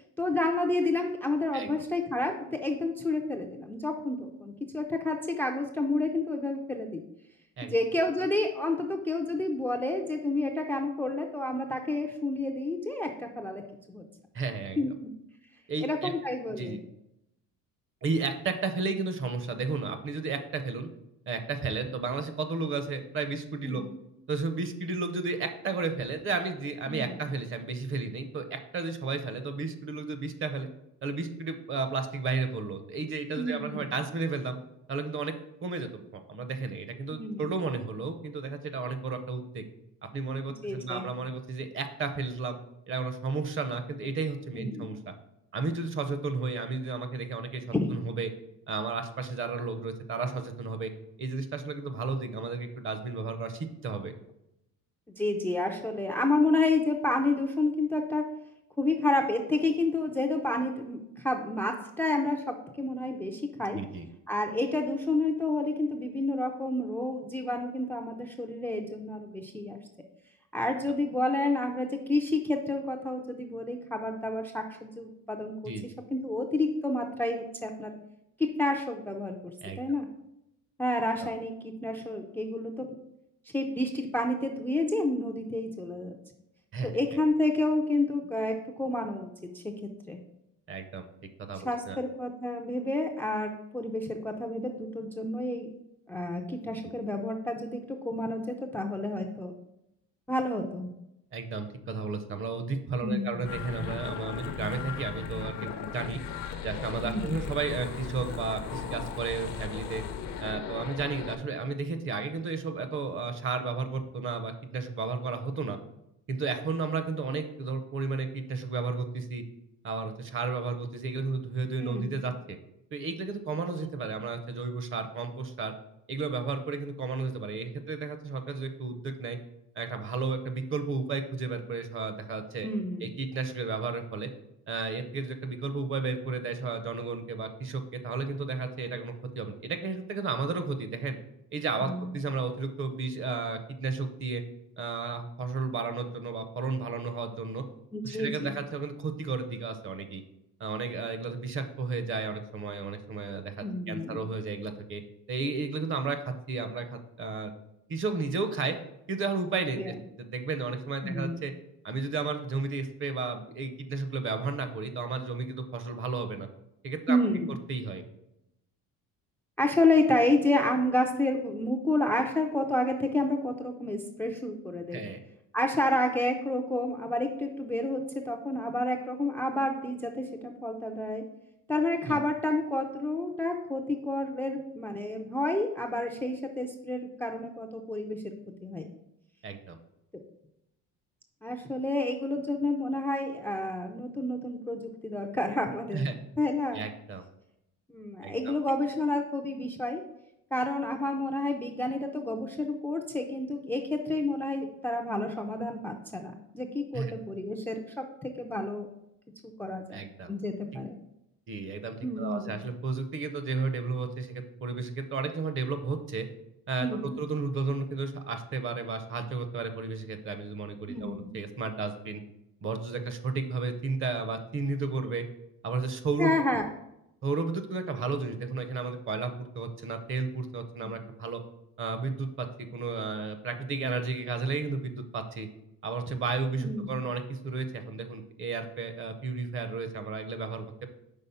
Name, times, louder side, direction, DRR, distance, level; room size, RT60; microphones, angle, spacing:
voice 1, 0.2-7.0 7.7-13.6 13.9-14.0 14.8-15.1 15.8-16.8 23.6-24.0 26.9-27.2 33.4-33.9 37.1-37.5 40.6-41.1 44.5-44.9 47.7-47.9 55.2-58.3 58.8-63.8 64.3-69.8 70.5-77.9 78.4-80.1 80.8-82.9 83.5-86.2 86.8-90.2 91.5-95.7 96.1-99.5 100.3-100.9 103.0-103.4 107.0-107.4 121.8-122.2 132.6-133.1 141.8-142.2 147.9-148.6 153.6-154.3 159.8-159.9 161.0-161.4 167.1-167.6 169.6-175.0 175.5-181.2 181.7-188.9 191.4-196.1 196.4-196.9 197.9-200.0 200.5-208.9 209.6-210.0 210.3-211.0 212.0-212.5 216.8-217.2 220.9-221.3 226.2-226.7 230.8-230.9 236.6-237.0, left 2 dB, 5° left, 3 dB, 0.3 m, -30 dB
voice 2, 14.3-14.8 15.7-16.1 16.6-16.8 18.0-20.9 21.3-23.8 24.3-30.7 31.0-34.6 34.9-35.3 35.6-39.6 40.1-42.6 42.9-45.1 45.5-48.3 48.7-50.9 51.2-54.1 63.7-64.1 75.6-75.9 79.6-79.8 81.2-81.3 86.7-86.9 90.7-91.1 91.4-92.0 101.3-106.2 106.6-110.0 110.4-115.8 116.3-119.4 119.8-122.6 122.9-125.7 126.1-129.4 129.8-132.7 133.0-134.3 134.7-141.2 141.5-144.4 144.8-147.6 148.0-150.2 150.6-153.5 153.9-155.0 155.3-157.5 157.9-158.8 159.1-161.5 161.8-166.5 166.8-167.2 167.5-168.0 174.9-175.2 182.1-182.2 189.4-189.8 195.9-196.2 196.7-197.2 198.2-198.6 206.9-207.1 209.9-210.3 211.5-216.3 216.7-222.2 222.6-225.2 225.6-226.3 227.2-231.4 231.8-235.5 235.8-240.9, right 4 dB, 35° right, 8 dB, 0.7 m, -33 dB
sound 1, 103.4-111.3, left 7 dB, 50° left, 0.6 m, -37 dB
Wind instrument woodwind instrument, 107.3-110.8, right 2 dB, 80° right, 1.1 m, -49 dB
5.4 x 4.0 x 5.5 m, 0.84 s
cardioid pair, 135°, 35 cm